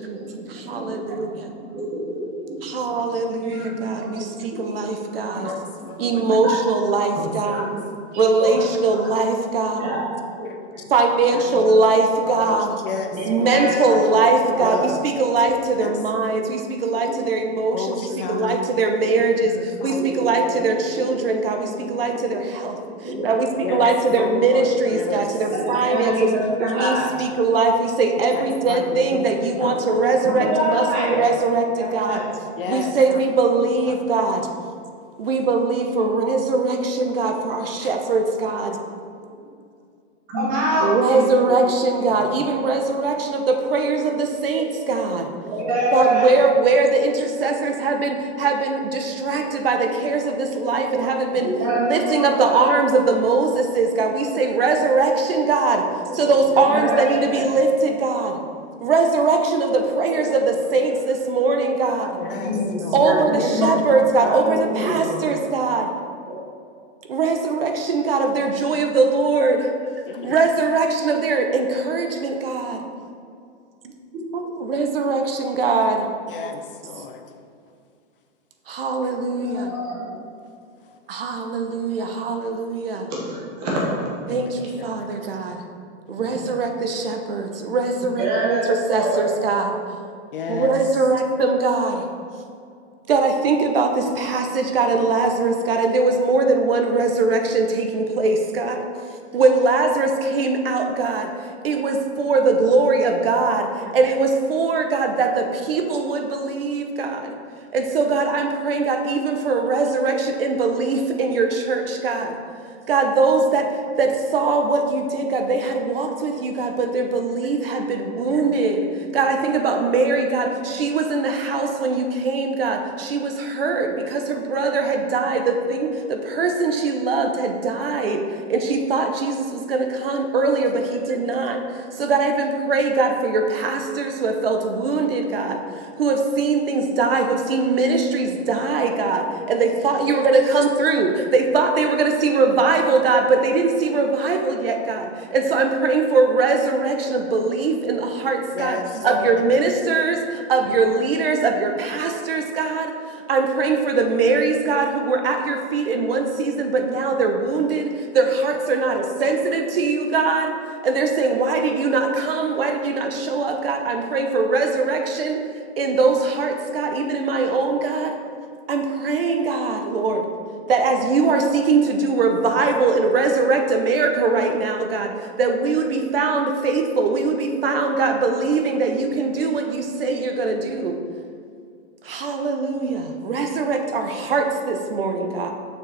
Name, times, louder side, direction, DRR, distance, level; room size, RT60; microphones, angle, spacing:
voice 1, 0.0-2.6 3.4-4.7 5.1-5.6 5.8-6.6 6.9-7.7 8.1-8.6 8.9-9.1 9.8-10.0 12.5-12.6 13.1-14.1 14.5-15.0 16.9-17.2 17.9-18.0 19.0-19.1 19.9-20.5 20.9-21.1 21.6-21.8 22.1-22.2 22.9-23.3 23.9-24.0 25.1-25.2 25.5-27.1 27.7-27.8 29.0-31.2 31.8-32.4 40.3-41.3 44.0-44.1 44.6-44.7 45.4-46.4 49.3-49.5 49.9-50.0 50.7-51.0 51.4-52.5 56.0-56.3 56.6-57.4 59.7-59.8 60.1-60.3 61.3-61.4 62.3-63.9 64.2-65.4 68.8-68.9 79.3-80.2 83.1-84.1 88.2-88.6 88.9-89.3, right 1 dB, 10° right, -4 dB, 0.6 m, -27 dB
voice 2, 0.7-1.5 2.6-5.5 6.0-7.7 8.2-9.9 10.9-12.8 13.3-22.8 23.2-26.3 26.6-32.2 32.7-34.5 35.2-38.8 40.8-45.3 45.9-55.9 56.1-58.4 58.7-62.2 62.9-65.9 67.1-69.7 70.2-72.8 74.3-76.1 78.7-79.7 81.1-83.1 84.3-85.6 86.1-89.7 90.5-92.0 93.1-98.9 99.3-107.4 107.7-112.4 112.9-113.7 114.0-128.2 128.5-148.8 149.0-165.4 165.8-168.2 168.7-170.3 170.7-181.0 182.0-185.5, right 3 dB, 55° right, 5 dB, 0.8 m, -21 dB
voice 3, 5.3-6.2 7.5-7.8 10.4-10.8 11.3-11.7 12.2-15.0 15.8-16.0 16.3-16.5 17.5-18.7 19.4-20.6 23.6-25.3 28.2-29.9 32.6-33.2 33.9-34.0 37.8-38.0 62.2-63.1 63.4-64.2 70.1-70.4 75.4-75.5 76.3-77.2 79.9-80.0 80.8-81.0 84.3-85.0 86.1-86.3 90.3-90.8 103.9-104.0 118.0-118.4 148.5-149.4 152.0-152.1, left 5 dB, 50° left, 6 dB, 0.6 m, -33 dB
6.5 x 6.3 x 3.3 m, 2.3 s
hypercardioid pair, 175°, 34 cm